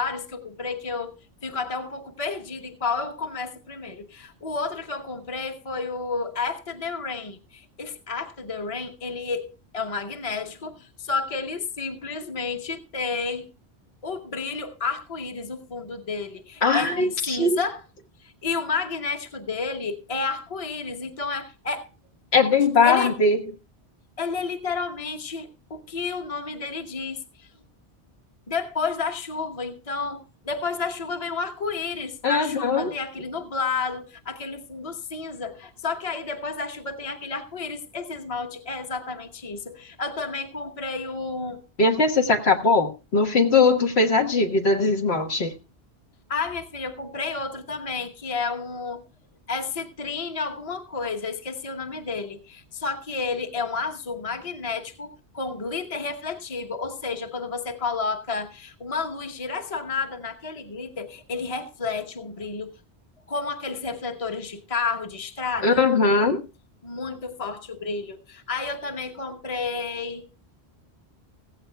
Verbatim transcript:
vários que eu comprei que eu fico até um pouco perdida em qual eu começo primeiro. O outro que eu comprei foi o After the Rain. Esse After the Rain, ele é um magnético, só que ele simplesmente tem o brilho arco-íris, o fundo dele Ai, é cinza que... e o magnético dele é arco-íris, então é... É, é bem Barbie. Ele, ele é literalmente o que o nome dele diz. Depois da chuva, então, depois da chuva vem um arco-íris. Na uhum. chuva tem aquele nublado, aquele fundo cinza. Só que aí, depois da chuva, tem aquele arco-íris. Esse esmalte é exatamente isso. Eu também comprei o... Minha filha, você se acabou? No fim, tu, tu fez a dívida do esmalte. Ai, minha filha, eu comprei outro também, que é um... É citrine alguma coisa, eu esqueci o nome dele. Só que ele é um azul magnético com glitter refletivo. Ou seja, quando você coloca uma luz direcionada naquele glitter, ele reflete um brilho como aqueles refletores de carro, de estrada. Uhum. Muito forte o brilho. Aí eu também comprei...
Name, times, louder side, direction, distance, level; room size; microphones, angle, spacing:
voice 1, 0.0-13.5 14.0-17.8 18.2-21.9 22.8-23.1 24.2-27.5 28.5-41.6 46.3-49.0 49.5-62.7 63.3-65.8 66.8-70.3, left 4 dB, 35° left, 1.1 m, -31 dB
voice 2, 16.6-17.6 22.3-23.4 32.2-32.9 41.8-45.5 65.6-66.4, left 3 dB, 70° left, 1.7 m, -20 dB
15.5 x 15.5 x 2.3 m
omnidirectional pair, 1.1 m